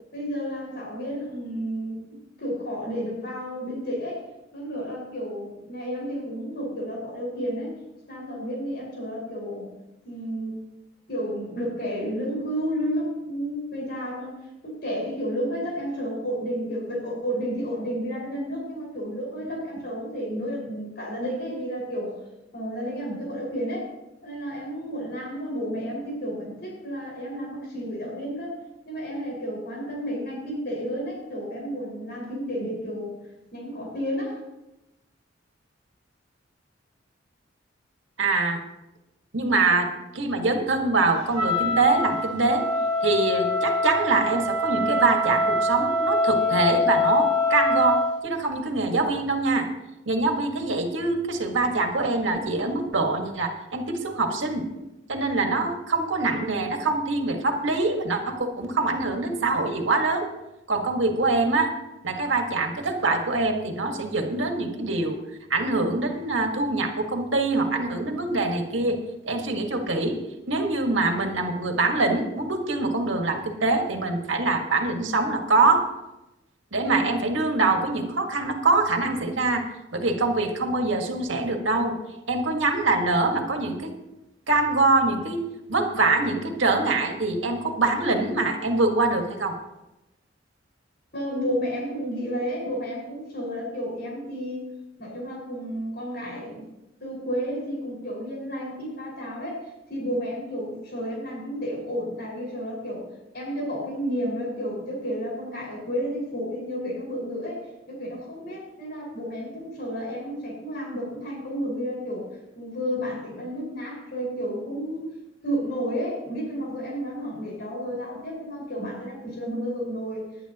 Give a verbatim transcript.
Bây giờ làm giáo viên ừm, kiểu khó để được vào biên chế ấy. Nó kiểu là kiểu nhà em thì cũng thuộc kiểu là có điều kiện ấy, làm giáo viên thì em sợ là kiểu ừm, kiểu được cái lương hưu rồi lúc về già, còn lúc trẻ thì kiểu lương hơi thấp, em sợ không ổn định, kiểu việc ổn ổn định thì ổn định vì làm cho nhà nước, nhưng mà kiểu lương hơi thấp em sợ không thể nuôi được cả gia đình ấy, vì là kiểu ờ, gia đình em cũng chưa có điều kiện ấy. Nên là em không muốn làm, nhưng mà bố mẹ em thì kiểu vẫn thích là em làm bác sĩ với giáo viên cơ. Nhưng mà em lại kiểu quan tâm đến ngành kinh tế hơn ấy, kiểu em muốn làm kinh tế để kiểu nhanh có tiền á. À, nhưng mà khi mà dấn thân vào con đường kinh tế, làm kinh tế thì chắc chắn là em sẽ có những cái va chạm cuộc sống nó thực thể và nó cam go, chứ nó không như cái nghề giáo viên đâu nha. Nghề giáo viên thế vậy chứ cái sự va chạm của em là chỉ ở mức độ như là em tiếp xúc học sinh, cho nên là nó không có nặng nề, nó không thiên về pháp lý và nó cũng không ảnh hưởng đến xã hội gì quá lớn. Còn công việc của em á, là cái va chạm, cái thất bại của em thì nó sẽ dẫn đến những cái điều ảnh hưởng đến à, thu nhập của công ty hoặc ảnh hưởng đến vấn đề này kia. Em suy nghĩ cho kỹ, nếu như mà mình là một người bản lĩnh muốn bước chân vào con đường làm kinh tế thì mình phải là bản lĩnh sống là có, để mà em phải đương đầu với những khó khăn nó có khả năng xảy ra, bởi vì công việc không bao giờ suôn sẻ được đâu. Em có nhắm là lỡ mà có những cái cam go, những cái vất vả, những cái trở ngại thì em có bản lĩnh mà em vượt qua được hay không? Ờ, bố mẹ em cũng nghĩ vậy ấy. Bố mẹ em cũng sợ là kiểu em thì nói chung là cùng con gái từ quê thì cũng kiểu hiền lành ít va chạm ấy, thì bố mẹ em kiểu sợ em làm kinh tế không ổn, tại vì sợ là kiểu em chưa có kinh nghiệm, rồi kiểu chưa kể là con gái ở quê lên thành phố thì nhiều cái nó bỡ ngỡ ấy, nhiều cái nó không biết, nên là bố mẹ em cũng sợ là em sẽ không làm được, không thành công được, vì là kiểu vừa bản tính là nhút nhát, rồi kiểu không hướng nội ấy, biết là mặc dù em đang học để cho vừa giao tiếp nhưng mà kiểu bản thân em thực sự là một người hướng nội.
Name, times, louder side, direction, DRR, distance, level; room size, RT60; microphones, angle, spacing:
voice 1, 0.1-4.2 4.5-7.7 8.1-9.7 10.0-10.7 11.1-14.4 14.6-22.1 22.5-23.9 24.2-28.5 28.9-33.1 33.5-34.4 91.1-94.7 95.0-96.7 97.0-103.0 103.3-107.6 107.9-112.3 112.6-115.1 115.4-120.2, equal, 60° left, -3 dB, 5.5 m, -31 dB
voice 2, 38.2-38.6 39.3-42.6 43.0-49.7 50.1-54.7 55.1-60.3 60.7-61.7 62.0-65.2 65.5-70.2 70.5-75.9 76.7-79.7 79.9-81.9 82.3-83.9 84.5-89.6, right 3 dB, 85° right, 3 dB, 1.9 m, -24 dB
Wind instrument woodwind instrument, 41.3-48.1, left 2 dB, 40° left, 5.4 m, -24 dB
19.0 x 11.0 x 3.0 m, 0.95 s
head